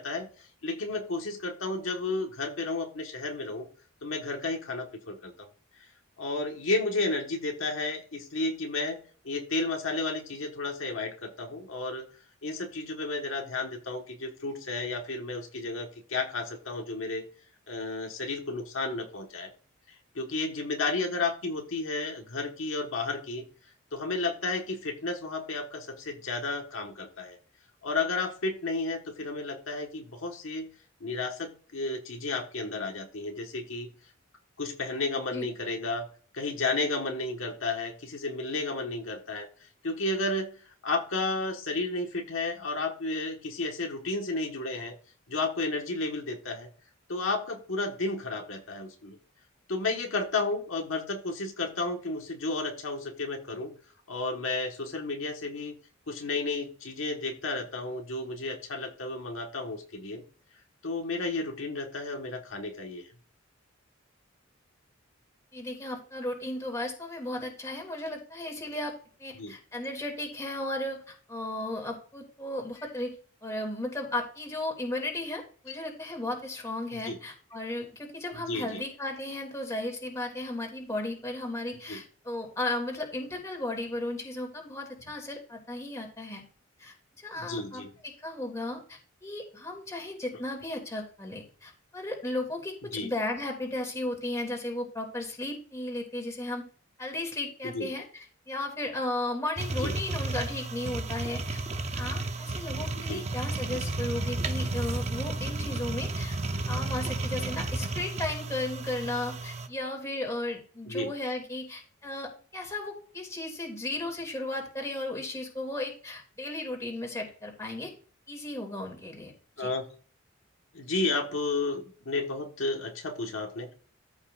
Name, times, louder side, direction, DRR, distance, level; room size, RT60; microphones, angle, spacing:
voice 1, 0.0-3.7 4.0-5.3 6.2-9.0 9.2-12.0 12.4-17.2 17.7-19.5 19.9-23.4 23.9-27.4 27.8-30.7 31.0-33.9 34.6-36.1 36.3-44.9 45.3-46.7 47.1-49.2 49.7-53.7 54.1-55.7 56.1-60.2 60.8-63.1 69.4-69.6 76.9-77.2 78.3-78.8 81.9-82.0 87.4-87.9 92.9-93.1 97.6-97.9 99.8-99.9 103.0-103.2 110.9-111.1 119.6-119.8 120.7-123.7, left 3 dB, 80° left, 2 dB, 1.5 m, -32 dB
voice 2, 65.5-68.9 69.2-73.1 73.4-86.4 86.8-96.6 97.0-101.6 101.9-106.4 106.7-117.9 118.3-119.3 119.6-119.7, left 1 dB, 15° left, 1 dB, 2.5 m, -35 dB
sound 1, 99.6-109.7, right 2 dB, 30° right, 0.7 m, -32 dB
14.0 x 5.7 x 2.5 m, 0.41 s
head